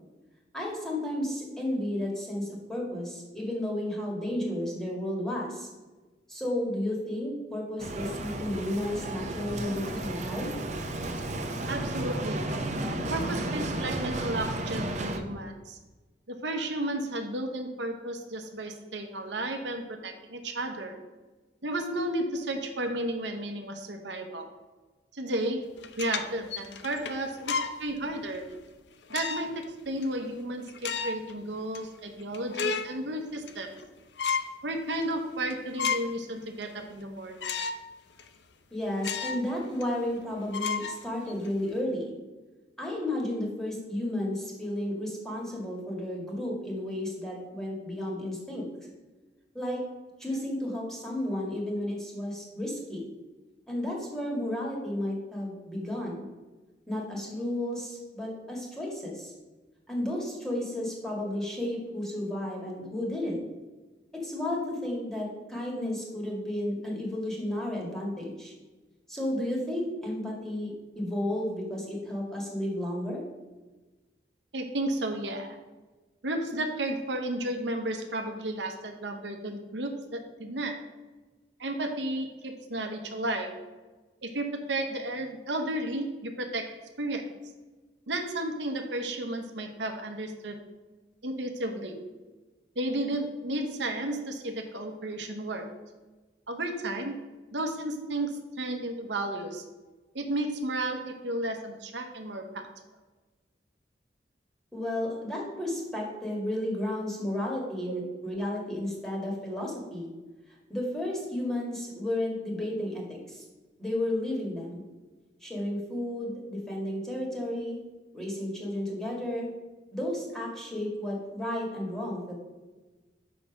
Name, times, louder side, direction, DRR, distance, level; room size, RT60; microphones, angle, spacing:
voice 1, 0.5-5.7 6.3-10.5 38.7-42.1 42.8-48.6 49.5-49.8 50.2-53.1 53.7-56.3 56.9-59.3 59.9-63.4 64.1-68.5 69.1-73.2 104.7-110.1 110.7-113.5 113.8-114.8 115.4-117.8 118.1-119.5 119.9-122.3, left 1 dB, 5° left, -3 dB, 1.7 m, -32 dB
Bicycle, 7.8-15.2, right 1 dB, 40° right, 0.7 m, -33 dB
voice 2, 11.7-12.4 13.1-15.8 16.3-21.0 21.6-24.5 25.1-25.7 26.0-27.5 27.8-28.5 29.1-33.7 34.6-37.4 74.5-75.6 76.2-80.8 81.6-83.6 84.2-87.3 88.1-90.6 91.2-92.0 92.8-95.7 96.5-97.2 97.5-99.6 100.1-102.7, right 1 dB, 75° right, 4 dB, 0.9 m, -33 dB
sound 1, 25.8-27.8 28.3-28.5 29.1-29.7 30.0-30.1 30.7-31.3 31.7-31.8 32.2-33.0 33.3-33.9 34.2-34.5 35.0-35.1 35.5-36.2 36.6-36.7 37.4-37.9 38.2-38.3 39.0-39.5 39.8-39.9 40.5-41.5, left 5 dB, 75° left, 0.6 m, -32 dB
6.2 x 5.1 x 6.0 m, 1.2 s
head